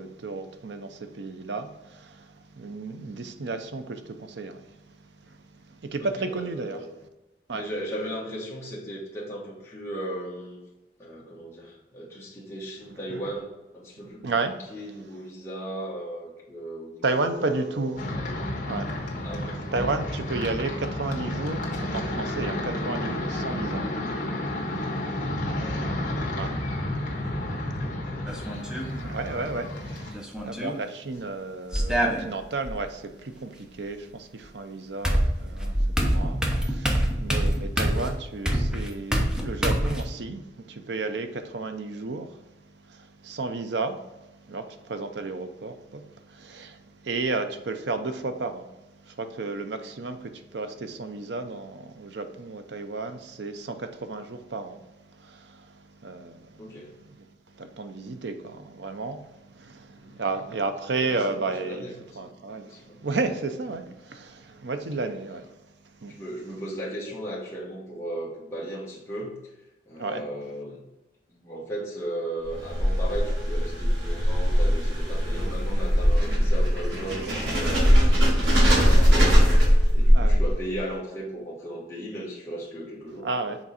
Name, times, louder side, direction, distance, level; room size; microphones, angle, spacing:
voice 1, 0.0-6.8 7.5-7.6 13.1-13.2 14.2-14.7 17.0-18.0 18.7-25.6 26.2-27.8 28.6-61.9 62.1-66.2 70.0-70.2 80.1-80.4 83.2-83.6, right 3 dB, 75° right, 0.6 m, -33 dB
voice 2, 6.0-6.9 7.5-10.6 11.0-13.5 13.7-14.3 14.7-17.9 19.2-19.6 24.7-25.3 26.1-26.4 26.7-28.5 56.6-56.9 60.0-60.2 60.9-61.9 62.2-62.3 62.6-63.0 65.0-65.1 66.1-69.4 69.9-70.8 71.3-79.4 79.9-83.3, right 1 dB, 15° left, 1.2 m, -36 dB
sound 1, 18.0-30.1, left 1 dB, 50° left, 1.4 m, -31 dB
sound 2, 28.3-28.9 30.1-30.8 31.7-32.7 34.4-34.5 35.0-40.0, equal, 5° right, 0.8 m, -25 dB
sound 3, 72.4-80.8, equal, 90° right, 1.9 m, -20 dB
6.1 x 3.8 x 4.2 m
head